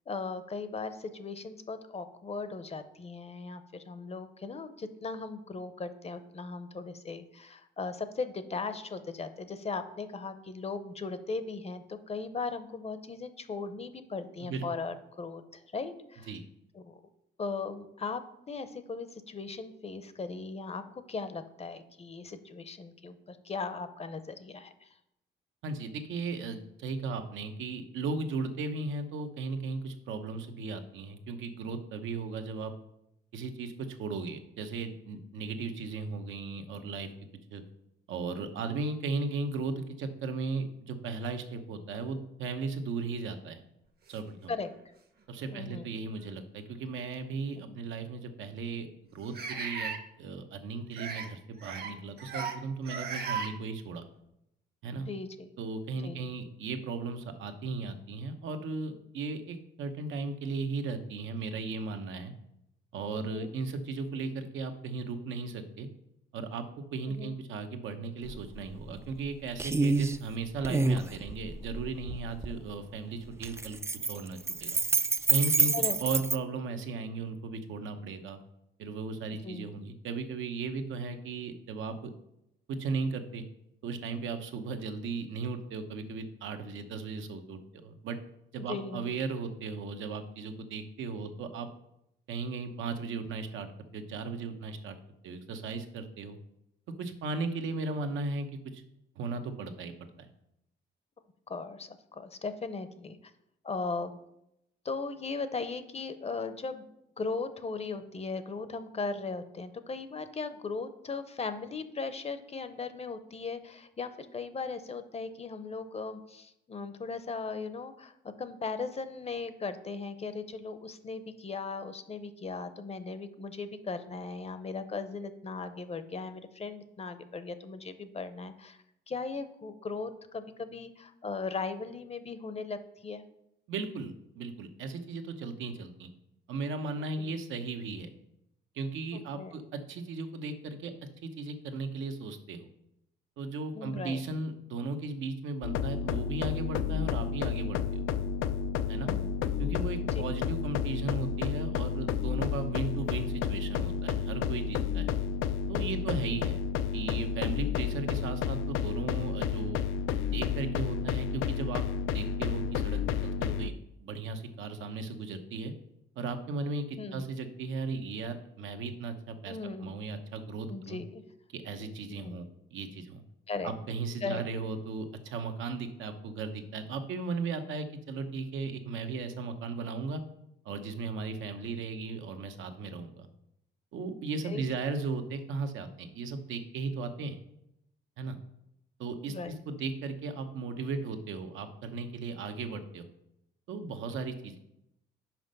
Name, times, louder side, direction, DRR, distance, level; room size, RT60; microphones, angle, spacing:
voice 1, 0.1-16.3 16.7-17.0 17.4-20.8 21.1-24.9 44.5-44.7 45.5-45.9 55.1-55.5 56.0-56.2 63.1-63.5 67.1-67.4 75.7-76.0 79.4-79.7 88.6-89.0 101.5-103.2 103.6-104.1 104.8-106.8 107.2-128.8 129.1-133.2 137.2-137.4 139.1-139.5 143.7-144.2 149.0-149.4 150.1-150.2 167.0-167.2 169.4-170.0 170.7-171.2 172.1-172.4 173.5-173.7 174.2-174.4 184.4-184.6 189.3-189.6, left 4 dB, 30° left, 11 dB, 0.7 m, -38 dB
voice 2, 25.6-32.7 33.3-37.1 37.5-37.6 38.1-43.6 44.1-44.5 45.3-54.0 54.8-55.1 55.6-62.3 62.9-65.9 66.3-66.6 66.9-73.8 74.1-74.8 75.3-75.7 76.0-78.4 78.8-82.1 82.7-83.4 83.8-88.2 88.5-91.7 92.3-93.7 93.9-95.0 95.2-96.4 97.0-98.8 99.2-99.9 100.2-100.3 133.7-136.1 136.5-138.1 138.7-140.9 141.2-142.7 143.4-148.1 148.9-149.1 149.6-155.1 155.7-156.6 156.9-159.8 160.3-161.8 162.1-163.7 164.0-165.7 166.2-171.0 171.5-173.2 173.6-180.2 180.6-183.3 183.9-187.4 188.2-188.4 189.0-193.1 193.7-194.6, right 4 dB, 80° right, 7 dB, 0.9 m, -36 dB
sound 1, 44.5-44.6 45.4-45.5 47.1-47.2 49.3-50.0 50.9-51.3 51.6-51.9 52.2-52.6 52.8-53.5, right 5 dB, 50° right, 0.9 m, -36 dB
sound 2, 68.2-68.4 68.8-69.3 69.6-70.2 70.6-72.6 73.4-76.4, right 4 dB, 15° right, 0.3 m, -28 dB
sound 3, 145.6-163.7, left 7 dB, 85° left, 0.4 m, -31 dB
5.9 x 5.2 x 5.3 m, 0.81 s
cardioid pair, 90°, 20 cm